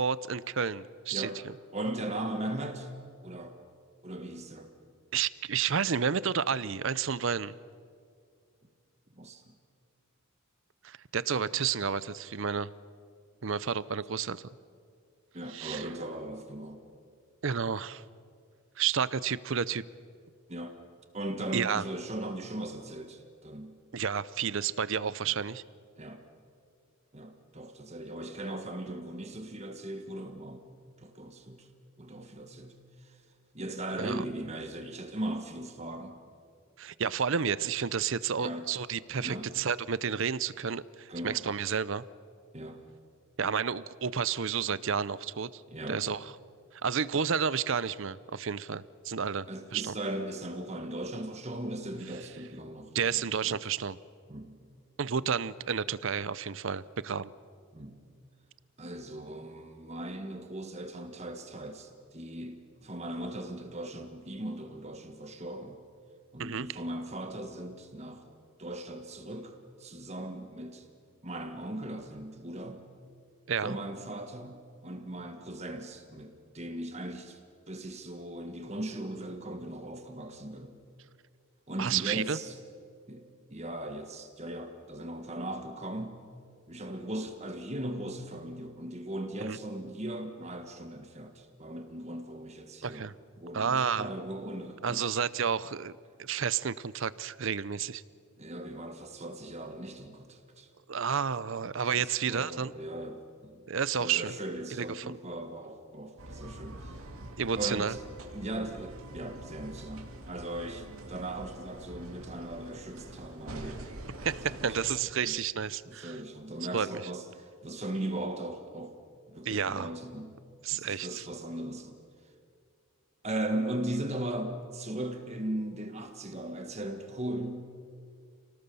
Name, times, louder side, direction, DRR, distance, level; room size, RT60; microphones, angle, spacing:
voice 1, 0.0-1.3 5.1-7.6 10.8-12.7 13.4-14.4 15.5-15.8 17.4-18.0 18.8-19.8 21.5-21.8 23.9-25.6 34.0-34.2 36.8-42.0 43.4-45.6 45.9-46.2 46.8-49.9 52.9-54.0 55.0-57.3 66.4-66.8 73.5-73.8 81.8-82.4 89.4-89.6 92.8-93.1 93.5-94.1 94.8-95.9 96.2-98.0 100.9-102.7 103.7-104.3 104.7-105.2 107.4-107.9 114.2-116.1 116.7-117.0 119.4-119.9 120.6-121.2, right 7 dB, 60° right, 19 dB, 0.6 m, -31 dB
voice 2, 1.1-1.4 1.7-2.9 3.2-3.6 4.0-4.7 9.1-9.5 15.3-16.8 20.5-20.8 21.1-23.8 25.2-25.3 26.0-26.2 27.1-30.7 31.0-31.7 32.0-33.2 33.5-36.2 38.4-38.7 39.2-39.5 41.1-41.5 42.5-42.8 45.7-46.0 49.5-53.6 54.3-54.6 57.7-58.0 58.8-65.8 66.3-68.2 68.6-70.9 71.2-72.8 73.6-77.4 77.7-80.8 81.7-82.6 83.1-86.2 86.7-93.1 93.4-95.0 98.4-100.7 102.0-103.6 104.0-107.0 107.5-108.0 108.3-113.8 114.3-114.8 115.2-115.4 115.8-119.0 119.3-120.3 120.7-122.0 123.2-127.7, right 1 dB, 30° right, 6 dB, 1.6 m, -38 dB
sound 1, 106.2-114.9, right 1 dB, 75° right, 2.6 m, -45 dB
28.5 x 18.5 x 7.0 m, 2.2 s
head